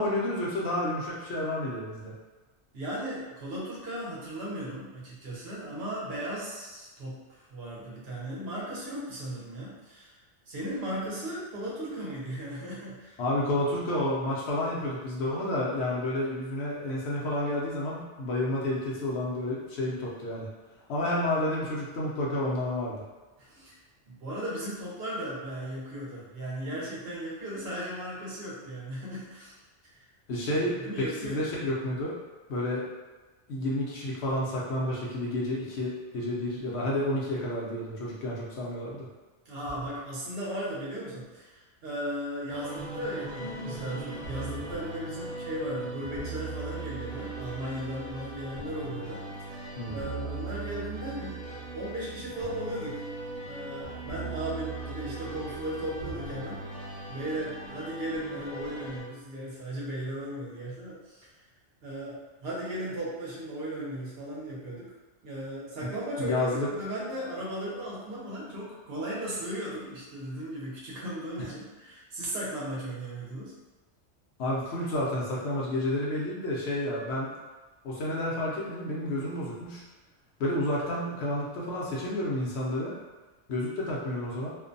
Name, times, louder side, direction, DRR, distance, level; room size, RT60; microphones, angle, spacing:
voice 1, 0.0-2.1 13.2-20.5 20.9-23.0 30.3-32.2 32.5-32.9 33.5-39.1 49.8-50.0 65.8-65.9 66.2-66.7 74.4-77.3 77.8-79.8 80.4-82.9 83.5-84.5, left 1 dB, 70° left, -4 dB, 0.9 m, -30 dB
voice 2, 2.7-13.2 23.4-23.8 24.1-29.5 29.8-30.0 30.6-31.5 39.5-51.5 51.7-53.0 53.5-56.6 57.1-61.3 61.8-64.9 65.2-73.5, right 1 dB, 60° right, -6 dB, 0.9 m, -36 dB
sound 1, 42.5-59.0, right 2 dB, 30° right, 1.1 m, -39 dB
2.5 x 2.2 x 2.5 m, 1.2 s
omnidirectional pair, 1.2 m